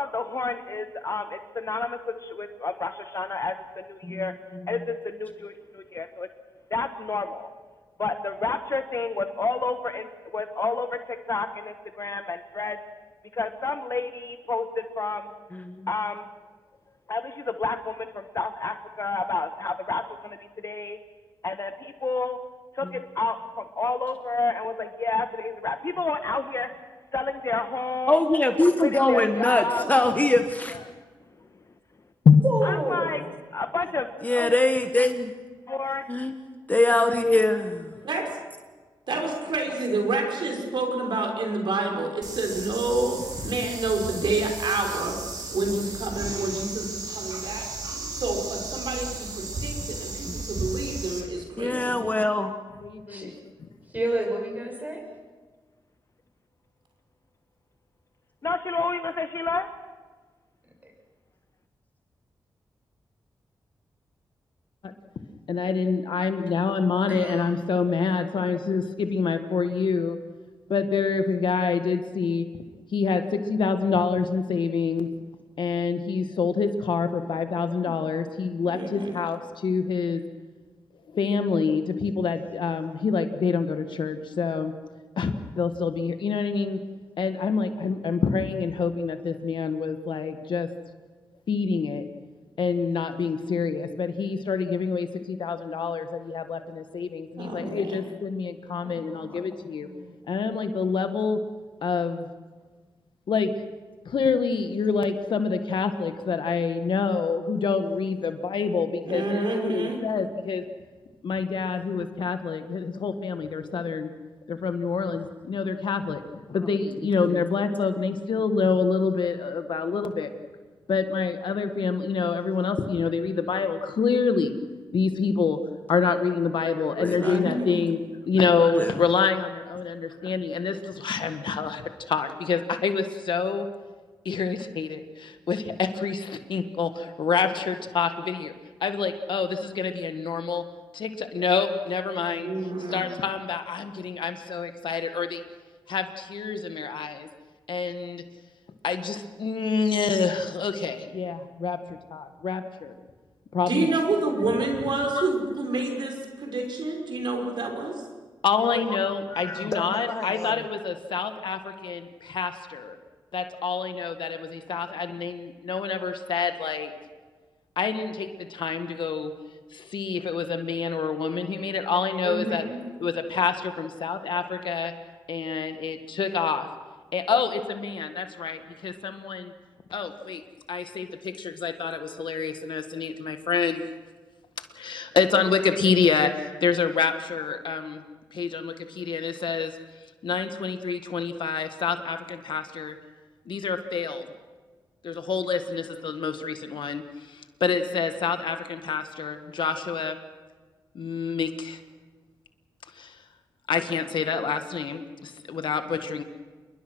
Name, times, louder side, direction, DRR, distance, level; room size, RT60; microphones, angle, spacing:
voice 1, 0.0-4.3 4.7-6.3 6.7-7.5 8.0-12.8 13.3-15.3 15.9-16.3 17.1-21.0 21.4-22.4 22.7-26.7 27.1-28.3 28.8-29.9 30.9-31.0 31.3-31.8 32.6-33.2 33.5-34.6 35.7-36.1 58.4-59.7 158.7-159.0 159.3-160.6, left 3 dB, 40° left, 9 dB, 1.4 m, -30 dB
voice 2, 15.5-15.9 28.1-30.8 34.2-35.3 36.1-36.4 36.7-37.9 50.2-50.3 51.6-52.5 127.0-127.3 128.7-128.9, left 2 dB, 20° left, 6 dB, 1.5 m, -22 dB
voice 3, 29.6-30.2 32.4-33.3 53.1-53.3 53.9-55.0 67.1-67.5 98.7-100.1, right 1 dB, 20° right, 1 dB, 7.4 m, -30 dB
voice 4, 39.1-45.2 45.5-47.7 48.1-52.0 78.6-79.1 97.4-97.9 109.1-110.0 127.2-127.8 142.3-143.0 153.7-157.9 172.2-172.8, right 2 dB, 70° right, 2 dB, 5.5 m, -28 dB
sound 1, 42.2-51.2, right 3 dB, 55° right, 5.1 m, -35 dB
voice 5, 52.8-53.3 64.8-64.9 65.5-70.2 70.7-72.5 72.9-75.1 75.6-80.2 81.1-84.7 85.2-86.8 87.2-90.7 91.5-92.0 92.6-99.9 100.3-101.4 101.8-102.3 103.3-103.5 104.1-110.6 111.2-114.1 114.5-120.3 120.9-124.6 124.9-125.6 125.9-133.7 134.3-138.5 138.8-140.6 140.9-142.5 142.8-145.4 145.9-147.3 147.7-148.2 148.8-152.9 153.5-153.9 155.2-155.3 158.4-163.0 163.3-166.9 167.8-169.3 169.7-172.7 173.0-174.9 175.3-176.7 177.1-179.5 179.9-180.4 180.7-183.8 184.8-186.3 186.6-188.0 188.3-189.7 190.2-193.0 193.5-194.3 195.0-200.2 200.9-201.8 203.0-203.2 203.7-206.2, left 5 dB, 75° left, 8 dB, 1.7 m, -27 dB
28.0 x 22.5 x 6.3 m, 1.4 s
wide cardioid pair, 100°, 8 cm